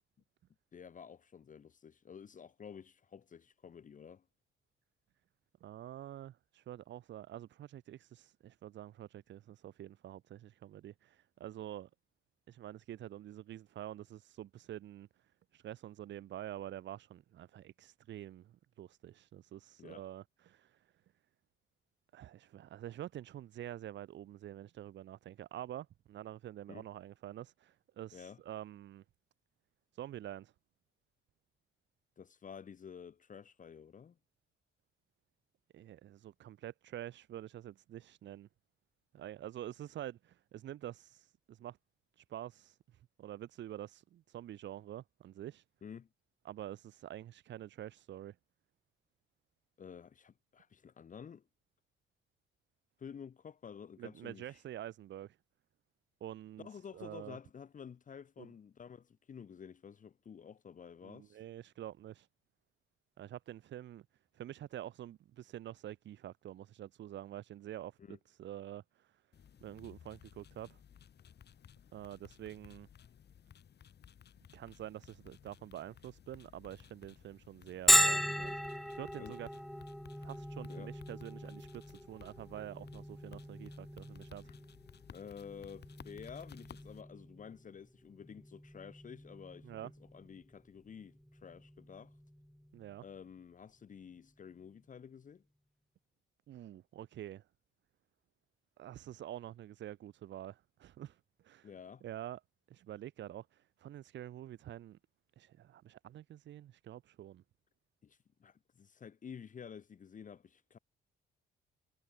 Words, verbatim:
Der war auch schon sehr lustig. Also ist auch, glaube ich, hauptsächlich Comedy, oder? Äh, ich würde auch sagen, also Project X ist, ich würde sagen, Project X ist auf jeden Fall hauptsächlich Comedy. Also, ich meine, es geht halt um diese Riesenfeier und das ist so ein bisschen Stress und so nebenbei, aber der war schon einfach extrem lustig. Das ist, Ja. äh, ich, also ich würde den schon sehr, sehr weit oben sehen, wenn ich darüber nachdenke. Aber ein anderer Film, der mir auch Hm. noch eingefallen ist, ist Ja. ähm, Zombieland. Das war diese Trash-Reihe, oder? Eh, So komplett Trash würde ich das jetzt nicht nennen. Ja, also es ist halt, es nimmt das, es macht Spaß oder Witze über das Zombie-Genre an sich, Hm. aber es ist eigentlich keine Trash-Story. Äh, ich habe hab ich einen anderen Film im Kopf? Also gab Mit, es mit irgendwie. Sch- Jesse Eisenberg. Und Doch, doch, doch, doch. Da äh, hat, hatten wir einen Teil von damals im Kino gesehen. Ich weiß nicht, ob du auch dabei warst. nee, ich glaube nicht. Ja, Ich habe den Film, für mich hat er auch so ein bisschen Nostalgie-Faktor, muss ich dazu sagen, weil ich den sehr oft Hm. mit, äh, mit einem guten Freund geguckt habe. Äh, deswegen kann es sein, dass ich davon beeinflusst bin, aber ich finde den Film schon sehr, sehr amüsant. Ich würde den sogar fast schon für Ja. mich persönlich an die Spitze tun, einfach weil er auch noch so viel Nostalgiefaktor für mich hat. Äh, fair, bin ich jetzt aber, also du meinst ja, der ist nicht unbedingt so trashig, aber ich habe Ja, jetzt auch an die Kategorie Trash gedacht. ja. Ähm, hast du die Scary Movie-Teile gesehen? Uh, okay. Das ist auch noch eine sehr gute Wahl. Ja. Ja, ich überlege gerade auch, von den Scary Movie-Teilen, ich, habe ich alle gesehen? Ich glaube schon. Ich, es ist halt ewig her, dass ich die gesehen habe. Ich kann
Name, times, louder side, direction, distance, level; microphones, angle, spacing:
voice 1, 0.7-4.2 19.8-20.0 26.7-26.8 28.1-28.4 32.2-34.2 45.8-46.1 49.8-51.4 53.0-54.6 56.6-61.4 68.0-68.2 79.2-79.3 80.7-80.9 84.4-84.6 85.1-92.2 93.0-95.4 101.6-102.0 108.0-110.8, left 7 dB, 40° left, 1.0 m, -51 dB
voice 2, 5.6-11.9 12.5-20.9 22.1-29.0 29.9-30.5 35.7-38.5 39.1-41.8 42.2-45.6 46.4-48.4 54.0-55.4 56.2-57.4 58.4-58.5 61.0-62.3 63.2-64.1 64.3-69.2 69.6-70.8 71.9-72.9 74.5-79.5 80.1-84.5 89.6-89.9 92.7-93.0 96.5-97.4 98.8-101.7 102.0-102.4 102.7-105.0 105.4-107.4, right 12 dB, 65° right, 0.9 m, -47 dB
sound 1, 69.3-87.0, left 8 dB, 55° left, 3.7 m, -58 dB
Bell, 77.9-93.3, equal, ahead, 0.5 m, -37 dB
cardioid pair, 90°, 20 cm